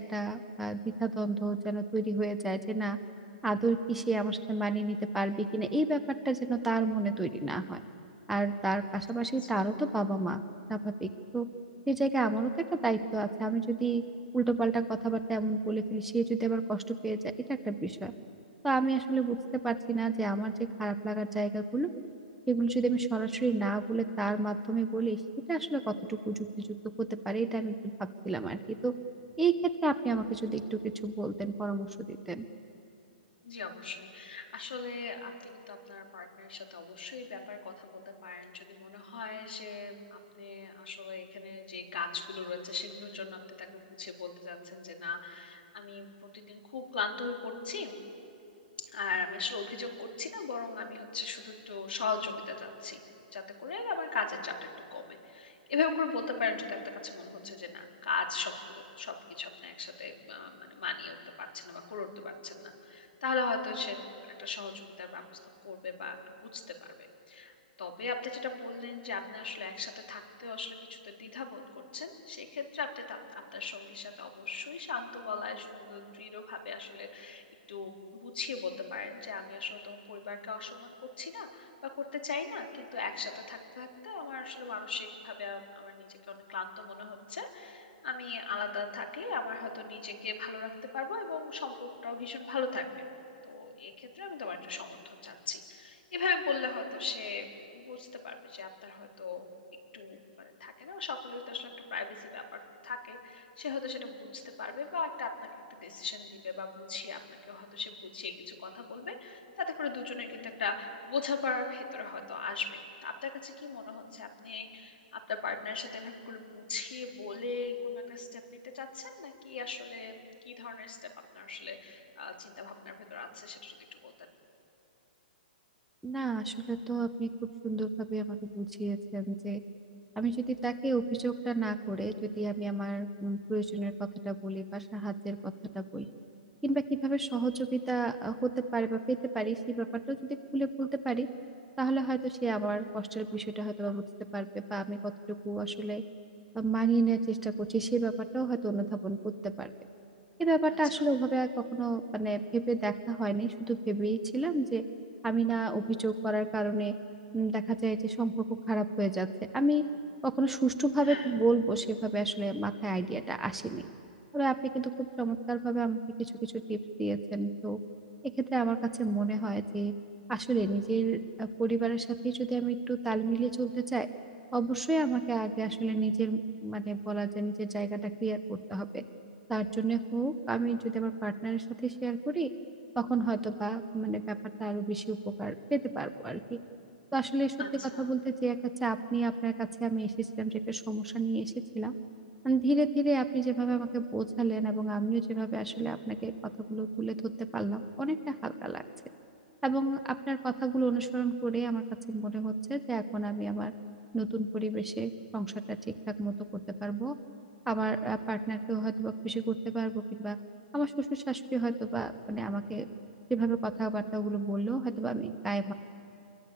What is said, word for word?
একটা আ দ্বিধাদ্বন্দ্ব যেন তৈরি হয়ে যায় যে না আদৌ কি সে আমার সাথে মানিয়ে নিতে পারবে কিনা? এই ব্যাপারটা যেন তার মনে তৈরি না হয়। আর তার পাশাপাশি তারও তো বাবা-মা স্বাভাবিক। তো সেই জায়গায় আমারও তো একটা দায়িত্ব আছে। আমি যদি উল্টোপাল্টা কথাবার্তা এমন বলে ফেলি, সে যদি আবার কষ্ট পেয়ে যায়, এটা একটা বিষয়। তো আমি আসলে বুঝতে পারছি না যে আমার যে খারাপ লাগার জায়গাগুলো, সেগুলো যদি আমি সরাসরি না বলে তার মাধ্যমে বলি, সেটা আসলে কতটুকু যুক্তিযুক্ত হতে পারে, এটা আমি একটু ভাবছিলাম আরকি। তো এই ক্ষেত্রে আপনি আমাকে যদি একটু কিছু বলতেন, পরামর্শ দিতেন। জি, অবশ্যই। আসলে আপনি কিন্তু আপনার পার্টনারের সাথে অবশ্যই এই ব্যাপারে কথা বলতে পারেন। যদি মনে হয় যে আপনি আসলে এখানে যে কাজগুলো রয়েছে সেগুলোর জন্য আপনি তাকে বুঝিয়ে বলতে চাচ্ছেন যে, "না, আমি প্রতিদিন খুব ক্লান্ত হয়ে পড়ছি। আর আমি আসলে অভিযোগ করছি না, বরং আমি হচ্ছে শুধু একটু সহযোগিতা চাচ্ছি। যাতে করে আমার কাজের চাপটা একটু কমে।" এভাবে করে বলতে পারেন যদি আপনার কাছে মনে হচ্ছে যে না, কাজ সবগুলো সবকিছু আপনি একসাথে আ মানে মানিয়ে উঠতে পারছেন না বা করে উঠতে পারছেন না। তাহলে হয়তো সে একটা সহযোগিতার ব্যবস্থা করবে বা একটু বুঝতে পারবে। তবে আপনি যেটা বললেন যে আপনি আসলে একসাথে থাকতেও আসলে কিছুটা দ্বিধাবোধ করছেন। সেক্ষেত্রে আপনি তা আপনার সঙ্গীর সাথে অবশ্যই শান্ত গলায় সুন্দর দৃঢ়ভাবে আসলে একটু বুঝিয়ে বলতে পারেন যে, "আমি আসলে তোমার পরিবারকে অসম্মান করছি না বা করতে চাই না। কিন্তু একসাথে থাকতে, থাকতে আমার আসলে মানসিকভাবে আ আমার নিজেকে অনেক ক্লান্ত মনে হচ্ছে। আমি আলাদা থাকলে আমার হয়তো নিজেকে ভালো রাখতে পারবো এবং সম্পর্কটাও ভীষণ ভালো থাকবে। তো এক্ষেত্রে আমি তোমার একটু সমর্থন চাচ্ছি।" এভাবে বললে হয়তো সে বুঝতে পারবে যে আপনার হয়তো একটু মানে থাকে না? সকলের তো আসলে একটা প্রাইভেসি ব্যাপার থাকে। সে হয়তো সেটা বুঝতে পারবে বা একটা আপনাকে একটা ডিসিশন দিবে বা বুঝিয়ে আপনাকে হয়তো সে বুঝিয়ে কিছু কথা বলবে। তাতে করে দুজনের কিন্তু একটা বোঝাপড়ার ভেতরে হয়তো আসবে। তো আপনার কাছে কি মনে হচ্ছে আপনি আপনার পার্টনারের সাথে এভাবে করে বুঝিয়ে বলে কোনো একটা স্টেপ নিতে চাচ্ছেন? নাকি আসলে কি ধরনের স্টেপ আপনার আসলে আ চিন্তা ভাবনার ভেতর আছে সেটা যদি একটু বলতেন? না, আসলে তো আপনি খুব সুন্দরভাবে আমাকে বুঝিয়েছেন যে, আমি যদি তাকে অভিযোগটা না করে যদি আমি আমার উম প্রয়োজনের কথাটা বলি বা সাহায্যের কথাটা বলি কিংবা কিভাবে সহযোগিতা আ হতে পারে বা পেতে পারি সেই ব্যাপারটাও যদি খুলে বলতে পারি, তাহলে হয়তো সে আমার কষ্টের বিষয়টা হয়তোবা বুঝতে পারবে বা আমি কতটুকু আসলে আ মানিয়ে নেয়ার চেষ্টা করছি সে ব্যাপারটাও হয়তো অনুধাবন করতে পারবে। এই ব্যাপারটা আচ্ছা। আসলে ওভাবে আর কখনো মানে ভেবে দেখা হয়নি। শুধু ভেবেই ছিলাম যে আমি না অভিযোগ করার কারণে উম দেখা যায় যে সম্পর্ক খারাপ হয়ে যাচ্ছে। আমি কখনো সুষ্ঠুভাবে হ্যাঁ, যে বলব সেভাবে আসলে মাথায় আইডিয়াটা আসেনি। তবে আপনি কিন্তু খুব চমৎকারভাবে আমাকে কিছু, কিছু টিপস দিয়েছেন। তো এক্ষেত্রে আমার কাছে মনে হয় যে আসলে নিজের আ পরিবারের সাথেই যদি আমি একটু তাল মিলিয়ে চলতে চাই, অবশ্যই আমাকে আগে আসলে নিজের মানে বলা যায় নিজের জায়গাটা ক্লিয়ার করতে হবে। তার জন্যে হোক আমি যদি আমার পার্টনারের সাথে শেয়ার করি তখন হয়তোবা মানে ব্যাপারটা আরো বেশি উপকার পেতে পারবো আরকি। তো আসলে সত্যি আচ্ছা। কথা বলতে যে একটা চাপ নিয়ে আপনার কাছে আমি এসেছিলাম, যে একটা সমস্যা নিয়ে এসেছিলাম। আন ধীরে, ধীরে আপনি যেভাবে আমাকে বোঝালেন এবং আমিও যেভাবে আসলে আপনাকে কথাগুলো তুলে ধরতে পারলাম, অনেকটা হালকা লাগছে। এবং আপনার কথাগুলো অনুসরণ করে আমার কাছে মনে হচ্ছে যে এখন আমি আমার নতুন পরিবেশে সংসারটা ঠিকঠাক মতো করতে পারবো। আমার আ পার্টনারকেও হয়তোবা খুশি করতে পারবো কিংবা আমার শ্বশুর-শাশুড়ি হয়তোবা মানে আমাকে যেভাবে কথাবার্তাগুলো বলল হয়তোবা আমি গায়ে মা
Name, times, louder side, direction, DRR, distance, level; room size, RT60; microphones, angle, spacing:
voice 1, 0.0-3.0 3.4-7.8 8.3-10.4 10.7-11.5 11.9-14.1 14.3-17.2 17.5-18.1 18.6-21.9 22.5-25.2 25.5-26.7 27.0-28.9 29.4-32.5 126.0-127.3 127.6-129.6 130.2-136.1 136.6-140.2 140.5-141.3 141.8-144.0 144.3-146.0 146.5-149.7 150.4-154.8 155.2-157.0 157.3-159.3 159.5-159.8 160.2-163.9 164.3-167.8 168.2-169.9 170.3-174.1 174.5-179.0 179.5-182.5 183.0-186.6 187.1-187.5 188.0-192.0 192.4-196.3 196.7-198.8 199.6-203.7 204.1-207.2 207.7-210.4 210.7-212.9 213.3-215.7, right 3 dB, 5° right, 7 dB, 0.8 m, -31 dB
voice 2, 33.4-48.0 48.9-53.0 53.3-64.0 64.4-65.2 65.6-66.8 67.3-73.2 73.5-93.1 93.4-99.5 99.9-120.2 120.4-123.7 124.0-124.1 150.7-151.0 161.0-161.3 187.6-188.1, left 4 dB, 90° left, 3 dB, 4.1 m, -38 dB
28.5 x 23.0 x 8.5 m, 2.6 s
hypercardioid pair, 160°, 5 cm